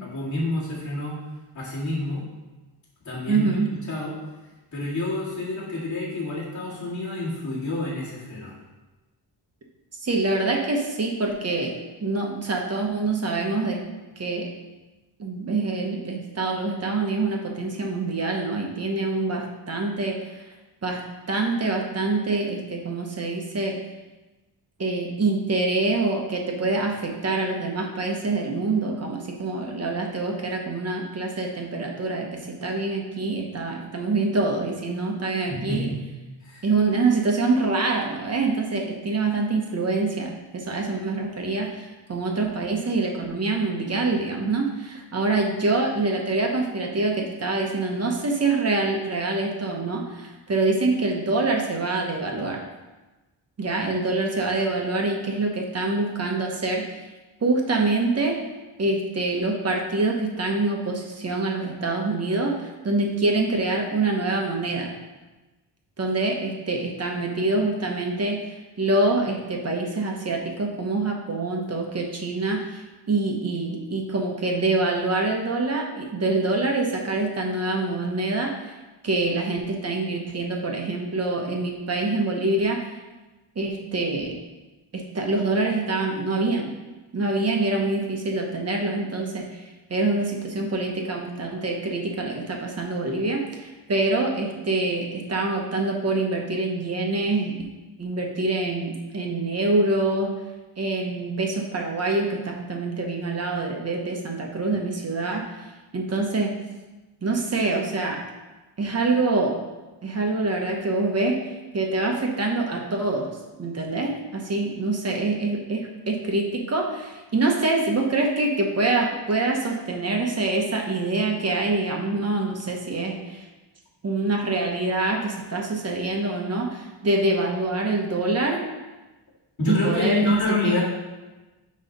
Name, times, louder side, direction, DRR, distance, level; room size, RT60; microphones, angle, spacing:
voice 1, 0.0-1.2 1.5-2.2 3.1-3.6 3.9-4.1 4.7-8.5 35.5-36.0 36.4-36.6 129.6-130.8, left 2 dB, 35° left, -8 dB, 2.2 m, -27 dB
voice 2, 3.3-3.7 10.0-11.7 12.0-13.8 14.2-14.5 15.2-20.4 20.8-23.8 24.8-35.9 36.6-52.6 53.6-56.9 57.4-58.4 58.8-64.9 66.0-78.7 79.0-82.8 83.5-84.4 84.9-86.7 87.1-89.6 89.9-97.5 98.0-100.3 100.8-105.7 105.9-106.5 107.2-108.2 108.8-109.5 110.0-113.3 113.6-123.4 124.0-128.6 129.7-130.8, right 2 dB, 30° right, 1 dB, 1.0 m, -25 dB
9.7 x 3.2 x 5.3 m, 1.2 s
wide cardioid pair, 165°, 47 cm